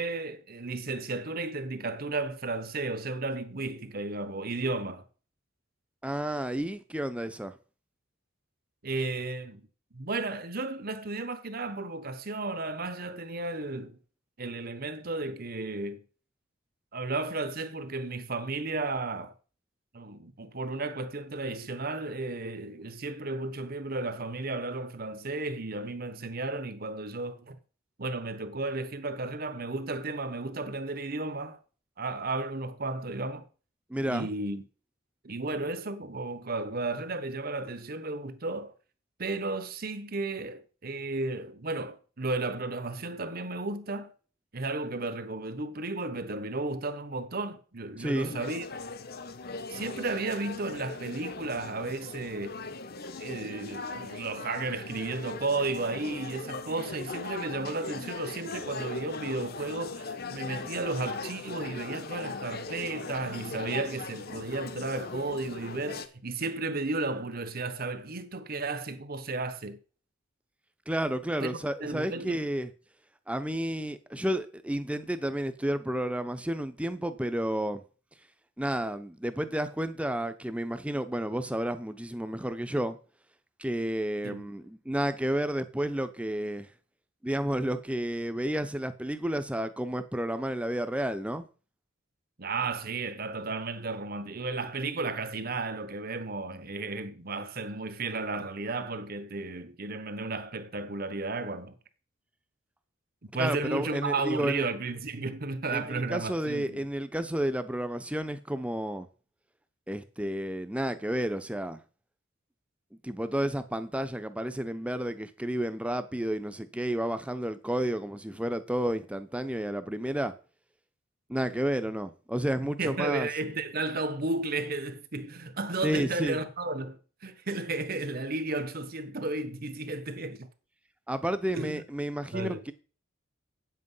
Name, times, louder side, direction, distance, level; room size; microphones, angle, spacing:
voice 1, 0.0-5.0 8.8-9.6 9.9-14.0 14.4-16.0 16.9-19.3 19.9-27.6 28.0-31.6 32.0-33.5 34.0-34.6 35.2-38.7 39.2-44.1 44.5-48.7 49.7-52.5 53.2-69.8 71.4-72.4 84.2-84.4 92.4-101.8 103.3-106.8 122.8-130.5 131.5-131.8 132.3-132.6, right 3 dB, 45° right, 1.1 m, -33 dB
voice 2, 6.0-7.5 33.9-34.3 48.0-48.3 70.9-72.7 73.3-77.8 78.6-83.0 83.6-86.7 87.2-91.5 103.4-104.7 105.7-109.1 109.9-111.8 113.0-120.3 121.3-123.3 125.8-126.4 131.1-132.7, right 1 dB, 5° right, 0.7 m, -31 dB
sound 1, 48.2-66.1, left 3 dB, 50° left, 1.0 m, -39 dB
8.9 x 7.7 x 5.5 m
head